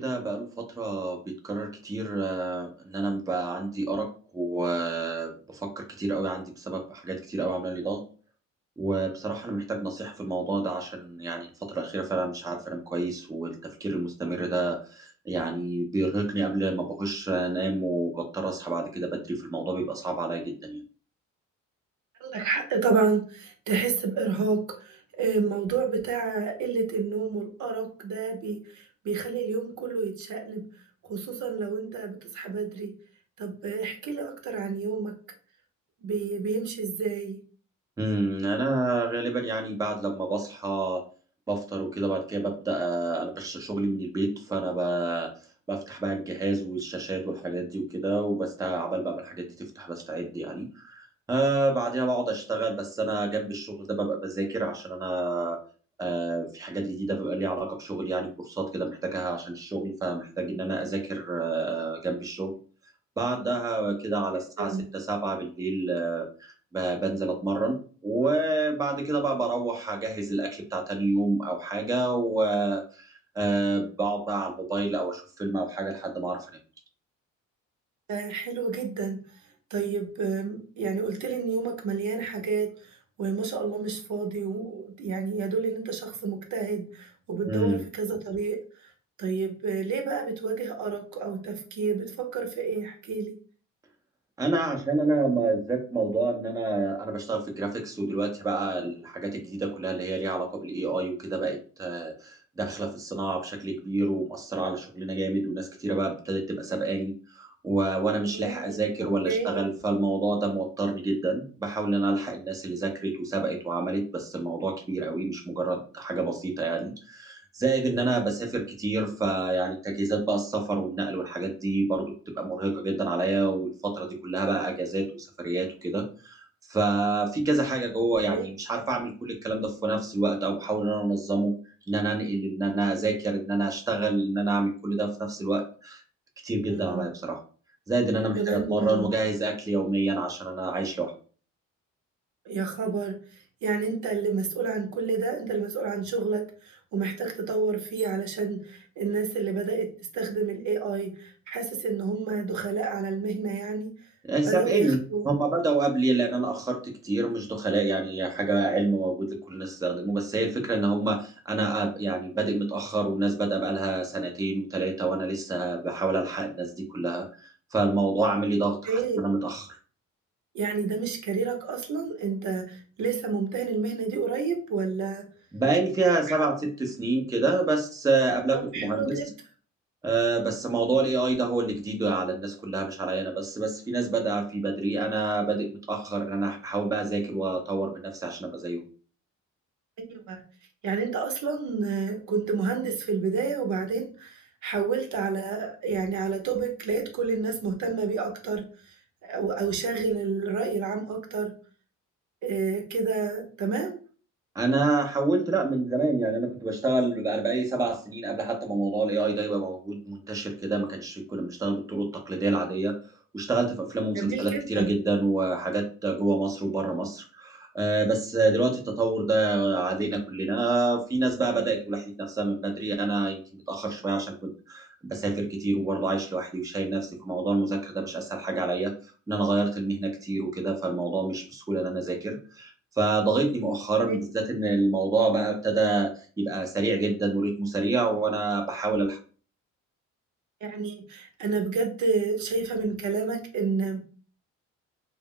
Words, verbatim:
ده بقى له فترة بيتكرر كتير آه، إن أنا بقى عندي أرق وبافكر كتير أوي، عندي بسبب حاجات كتير أوي عاملة لي ضغط. وبصراحة أنا محتاج نصيحة في الموضوع ده عشان يعني الفترة الأخيرة فعلًا مش عارف أنام كويس، والتفكير المستمر ده يعني بيرهقني قبل ما باخش أنام، وباضطر أصحى بعد كده بدري، فالموضوع بيبقى صعب عليّا جدًا يعني. عندك حق طبعًا تحس بإرهاق، آآ الموضوع بتاع قلة النوم والأرق ده بي بيخلّي اليوم كلّه يتشقلب، خصوصًا لو أنت بتصحى بدري. طب احكِ لي أكتر عن يومك بي بيمشي إزاي؟ إمم، أنا غالبًا يعني بعد لمّا باصحى بافطر وكده، بعد كده بابدأ أنا بش شغلي من البيت، فأنا ب بافتح بقى الجهاز والشاشات والحاجات دي وكده، وباست عقبال بقى ما الحاجات دي تفتح باستعد يعني. آآ بعديها باقعد أشتغل، بس أنا جنب الشغل ده بابقى باذاكر عشان أنا آآ في حاجات جديدة بيبقى ليها علاقة بشغلي يعني، كورسات كده محتاجها عشان الشغل، فمحتاج إن أنا أذاكر آه، جنب الشغل. بعدها كده على الساعة إمم. ستة، سبعة ب بانزل أتمرّن، وبعد كده بقى باروّح أجهّز الأكل بتاع تاني يوم أو حاجة، و آآ باقعد بقى على الموبايل أو أشوف فيلم أو حاجة لحد ما أعرف أنام. آآ حلو جدًا. طيب آمم يعني قُلت لي إن يومك مليان حاجات وما شاء الله مش فاضي، ويعني يدل إن أنت شخص مجتهد وبتدوّر إمم. في كذا طريق. طيب آه، ليه بقى بتواجه أرق أو تفكير، بتفكّر في إيه؟ احكِ لي. أنا عشان أنا ما بالذات موضوع إن أنا أنا باشتغل في الgraphics، ودلوقتي بقى الحاجات الجديدة كلّها اللي هي ليها علاقة بالAI وكده بقت آه، داخلة في الصناعة بشكل كبير ومأثّرة على شغلنا جامد، وناس كتيرة بقى ابتدت تبقى سابقاني، و وأنا مش لاحق إمم، أذاكر ولا أوكي. أشتغل، فالموضوع ده موتّرني جدًا. باحاول إن أنا ألحق الناس اللي ذاكرت وسبقت وعملت، بس الموضوع كبير أوي مش مجرّد حاجة بسيطة يعني. زائد إن أنا باسافر كتير، فيعني تجهيزات بقى السفر والنقل والحاجات دي برضه بتبقى مرهقة جدًا عليّا، والفترة دي كلّها بقى أجازات وسفريات وكده. ففي كذا حاجة جوّه يعني مش عارف أعمل كل الكلام ده في نفس الوقت، أو باحاول إن أنا أنظّمه، إن أنا أنقل، إن أنا أذاكر، إن أنا أشتغل، إن أنا أعمل كل ده في نفس الوقت، كتير جدًا عليّا إمم، بصراحة. زائد إن أنا محتاج كمان أتمرّن وأجهّز أكل يوميًا عشان أنا عايش لوحدي. يا خبر! يعني أنت اللي مسؤول عن كل ده، أنت اللي مسؤول عن شغلك ومحتاج تطوّر فيه علشان الناس اللي بدأت تستخدم الإيه آي حاسس إن هم دخلاء على المهنة يعني، آآ بدأوا سابقينّي، ياخدوا. هم بدأوا قبلي لإن أنا أخّرت كتير، مش دُخلاء يعني، هي حاجة علم موجود لكل الناس تستخدمه، بس هي الفكرة إن هم أنا أب يعني بادئ متأخّر، والناس بادئة بقى لها سنتين و3، وأنا لسه باحاول ألحق الناس دي كلّها، فالموضوع عامل لي ضغط، حاسس أوكي. إن أنا متأخّر. يعني ده مش كاريرك أصلًا، أنت لسه ممتهن المهنة دي قريب والّا؟ بقى لي فيها سبع، ستة سنين كده، بس آه، قبلها طب كنت حلو مهندس. جدًا. آآ، بس موضوع الAI ده هو اللي جديد على الناس كلّها مش عليّا أنا بس، بس في ناس بادئة فيه بدري، أنا بادئ متأخّر، إن أنا باحاول بقى أذاكر وأطوّر من نفسي عشان أبقى زيّهم. أيوه، يعني أنت أصلًا كنت مهندس في البداية وبعدين حوّلت على يعني على topic لقيت كل الناس مهتمة بيه أكتر أو أو شاغل الرأي العام أكتر، آآ كده تمام؟ أنا حوّلت لأ، من زمان، يعني أنا كنت باشتغل ب أنا بقى لي سبع سنين قبل حتى ما موضوع الAI ده يبقى موجود منتشر كده، ما كانش كنا بنشتغل بالطرق التقليدية العادية، واشتغلت في أفلام جميل ومسلسلات كتيرة جدًا. جدًا وحاجات جوّه مصر وبرّه مصر. آآ، بس دلوقتي التطوّر ده علينا كلّنا، في ناس بقى بدأت ولحقت نفسها من بدري، أنا يمكن متأخّر شوية عشان كنت باسافر كتير وبرضه عايش لوحدي وشايل نفسي، فموضوع المذاكرة ده مش أسهل حاجة عليّا، إن أنا غيّرت المهنة كتير وكده، فالموضوع مش بسهولة إن أنا أذاكر. فضاغطني مؤخرًا، بالذات إن الموضوع بقى ابتدى يبقى سريع جدًا ورتمه سريع، وأنا باحاول ألحق. يعني أنا بجد شايفة من كلامك إن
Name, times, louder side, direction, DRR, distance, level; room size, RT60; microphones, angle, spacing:
voice 1, 0.0-4.1 4.3-8.0 8.8-20.8 38.0-41.0 41.5-45.3 45.7-55.6 56.0-62.5 63.2-76.5 87.4-87.8 94.4-131.5 131.9-136.0 136.4-137.4 137.9-141.1 154.3-155.0 155.2-169.8 175.5-179.2 180.0-188.8 204.5-213.0 213.3-223.4 223.7-228.9 229.3-239.2, right 3 dB, 10° right, 3 dB, 0.5 m, -28 dB
voice 2, 22.2-30.6 31.1-32.9 33.4-35.1 36.0-37.4 64.6-64.8 78.1-79.2 79.7-82.7 83.2-88.6 89.2-93.4 108.3-108.8 109.3-109.7 128.3-128.4 136.7-137.1 138.4-139.2 142.5-143.1 143.6-153.9 154.5-155.3 168.9-169.2 170.5-175.2 176.3-176.5 178.7-179.3 190.1-190.4 190.8-198.6 199.2-201.5 202.4-204.0 214.1-214.9 234.0-234.2 240.6-244.0, right 5 dB, 70° right, 5 dB, 0.7 m, -29 dB
2.0 x 2.0 x 3.6 m, 0.40 s
cardioid pair, 90°, 30 cm